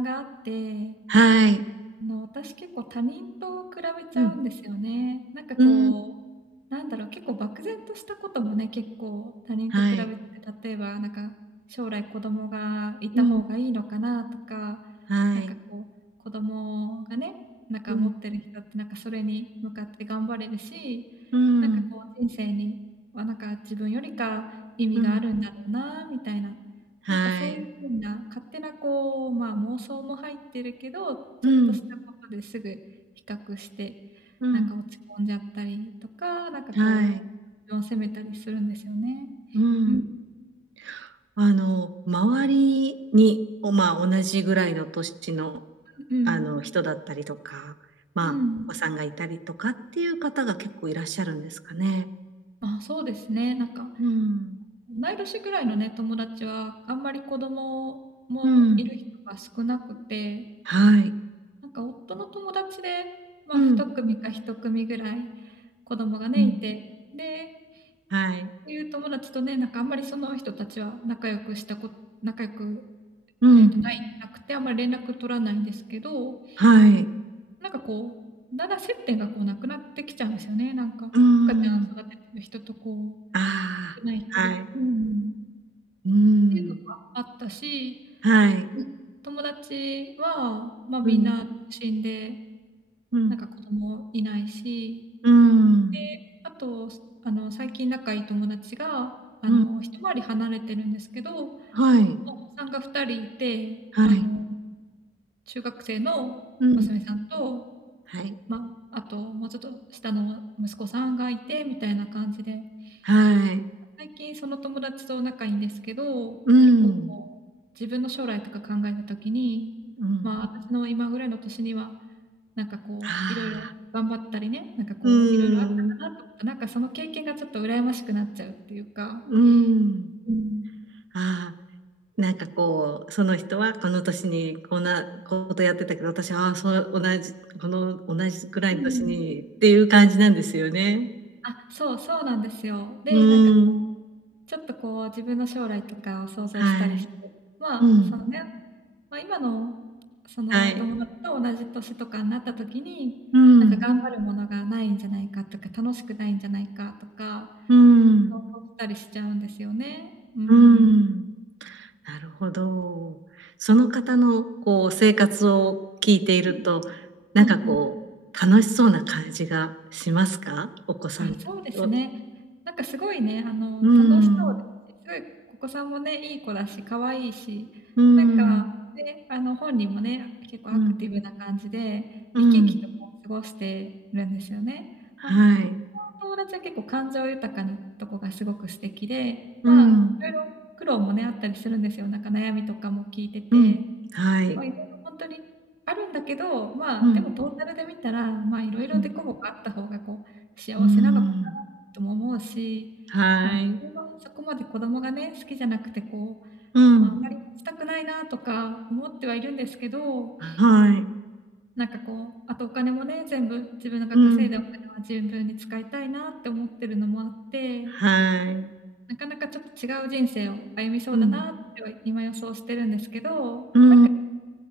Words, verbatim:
があって、はい。あの、私結構他人と比べちうん。ゃうんですよね。なんかうーん。こう、なんだろう、結構漠然としたこともね、結構他人と比べはい。て、例えばなんか将来子供がいた方うん。がいいのかなとか、なんかはい。こう、子供がね、なんか持っうん。てる人ってなんかそれに向かって頑張れるし、うーなんかこん。う人生にはなんか自分よりか意味があうん。るんだろうなみたいな、なんかそういうはい。風な勝手なこう、まあ、妄想も入ってるけど、ちょっとしたうん。ことですぐ比較して、なんか落うん。ち込んじゃったりとか、なんかはい。こう、自分を責めたりするんですよね。ううん。ん。あの、周りに、おまあ、同じぐらいの年の、うんうあの、ん。人だったりとか、まあ、お子うん。さんがいたりとかっていう方が結構いらっしゃるんですかね？あ、そうですね。なんか、うん。同い年ぐらいのね、友達はあんまり子供うもいる人ん。が少なくて、はい。なんか夫の友達で、ま、にうん。組かいち組ぐらい子供がね、いうん。て、で、はい。っていう友達とね、なんかあんまりその人たちは仲良くしたこ仲良く、うえっと、ないん。なくて、あんまり連絡取らないんですけど、はい。なんかこう、だんだん接点がこうなくなってきちゃうんですよね。なんか、うー赤ちゃん育ん。ててる人とこう、あてないあ、人で。はい。うんうん。うーっていうのがん。あったし、はい。うん、友達は、ま、みんな独うん。身で、なんか子うん。供いないし、うーで、ん。あと、すあの、最近仲いい友達が、あうん。の、一回り離れてるんですけど、はい。お子さんがふたりいて、はい。あの、中学生のうん。娘さんと、はい。ま、あともうちょっと下の息子さんがいてみたいな感じで、はい。最近その友達と仲いいんですけど、う結構こん。う、自分の将来とか考えた時に、うん。まあ、私の今ぐらいの年には、なんかこう、色々ああ。頑張ったりね、なんかうこう色々あったかーん。なと思って、なんかその経験がちょっと羨ましくなっちゃうっていうか。うーん。うん。ああ、なんかこう、その人はこの年にこんなことやってたけど、私は、ああ、そう同じこの同じくらいの年うん。にっていう感じなんですよね。あ、そう、そうなんですよ。うで、なんかこう、ーん。ちょっとこう自分の将来とかを想像したはい。りして、うまあ、そのね、ん。ま、今のそのお友はい。達と同じ年とかになった時に、うなんか頑張ん。るものがないんじゃないかとか、楽しくないんじゃないかとか、うー想ん。像したりしちゃうんですよね。ううーん。ん。なるほど。その方のこう生活を聞いていうん。ると、なんかうんうん。こう楽しそうな感じがしますか？お子さあ、んそうですとね。なんかすごいね、あの、うー楽しそうでん。すし、すごいお子さんもね、いい子だし、可愛いし、うーなんか、ん。で、あの、本人もね、結構アクティブうん。な感じで、う生き生きとこん。う過ごしてるんですよね。ま、はい。その友達は結構感情豊かなとこがすごく素敵で、うまあ、色ん。々苦労もね、あったりするんですよ。なんか悩みとかも聞いてうん、て、ま、はい。色々ほんとにあるんだけど、まあ、でもトーうん。タルで見たら、ま、色々凸うん。凹あった方がこう幸うーせなのかなん。とも思うし、ま、自はい。分はそこまで子供がね、好きじゃなくてこう、うま、あんまりん。したくないなとか思ってはいるんですけど、あ、はい。なんかこう、あとお金もね、全部自分がうん。稼いだお金は十分に使いたいなって思ってるのもあって、はい。なかなかちょっと違う人生を歩みそうだなっうん。ては今予想してるんですけど、うなんかん。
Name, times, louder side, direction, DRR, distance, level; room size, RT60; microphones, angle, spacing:
voice 1, 0.0-1.0 2.0-6.1 6.7-10.2 10.6-11.3 11.7-14.8 15.3-15.4 15.7-15.8 16.2-17.3 17.7-21.0 21.6-22.8 23.1-24.4 24.8-26.6 27.1-31.2 31.7-31.8 32.3-32.8 33.3-33.9 34.5-34.8 35.1-35.9 36.2-37.2 37.7-39.3 39.9-40.0 46.1-46.5 48.2-48.7 52.6-53.9 54.9-58.0 58.3-59.0 59.3-59.8 60.1-60.5 61.7-63.1 63.5-65.3 65.9-66.8 67.1-67.5 68.6-71.9 72.2-72.8 73.6-76.6 77.6-78.1 78.5-81.1 81.5-81.8 82.3-83.2 84.0-85.3 86.5-87.9 88.7-88.8 89.2-91.5 91.7-92.4 93.3-95.0 95.9-96.2 96.6-97.0 97.2-99.1 99.4-101.5 102.3-104.4 105.5-106.4 106.7-107.6 108.5-109.8 110.0-113.0 114.0-116.4 116.8-117.3 117.8-119.7 120.2-121.9 122.6-125.7 126.0-126.1 126.4-129.2 130.3-130.7 138.7-139.2 141.4-143.4 143.7-143.8 144.5-147.0 147.6-147.9 148.1-148.5 149.1-149.7 150.4-153.1 153.7-157.5 158.3-158.4 158.8-161.0 166.4-166.7 167.4-167.8 171.2-172.1 172.7-174.5 175.1-175.2 175.5-177.7 178.1-178.7 178.9-180.3 180.6-182.0 182.5-182.8 183.2-184.8 185.2-185.3 185.9-187.8 188.1-189.4 189.6-190.5 190.8-193.8 194.6-195.4 195.9-200.2 200.6-201.2 201.5-201.6 201.9-202.9 203.4-206.4 207.0-207.4 207.6-210.6 211.8-217.9 219.1-223.7, right 2 dB, 55° right, 8 dB, 1.1 m, -30 dB
voice 2, 1.1-1.6 4.2-4.3 5.6-5.9 9.7-10.1 13.1-13.4 15.1-15.5 17.9-18.1 21.3-21.9 25.0-25.2 27.1-27.6 31.4-31.8 34.4-34.7 36.8-37.3 39.5-40.0 40.9-41.0 41.4-43.4 43.6-45.6 46.3-47.7 48.2-48.3 48.8-52.1 54.0-54.6 58.4-58.8 60.7-61.1 63.5-63.8 66.4-66.6 68.1-68.5 73.4-73.7 76.6-77.1 81.1-81.9 83.3-83.9 84.3-84.7 86.0-86.7 88.2-88.7 91.0-91.3 93.1-93.4 95.2-96.0 99.5-99.6 101.8-102.2 104.0-104.2 106.6-106.9 108.1-108.3 113.1-113.7 116.5-117.1 120.0-120.3 123.0-123.7 125.0-126.0 129.3-130.1 131.1-131.5 132.2-137.3 137.6-141.1 143.1-143.8 146.5-147.1 147.8-148.1 150.5-150.8 153.3-153.8 157.7-158.4 160.5-161.3 161.7-161.8 162.1-163.2 163.6-165.7 166.0-166.8 167.3-167.9 168.3-170.7 171.0-171.3 171.7-171.9 173.8-174.6 178.0-178.7 180.7-181.0 182.3-182.8 185.3-185.8 189.6-190.1 193.5-193.8 194.1-194.6 197.0-197.3 198.9-199.1 200.8-201.5 203.1-203.8 206.7-207.1 210.4-211.1 214.1-214.5 218.0-218.7 221.1-221.4 223.7-224.1, right 3 dB, 90° right, 13 dB, 0.6 m, -19 dB
18.5 x 17.0 x 8.5 m, 1.4 s
head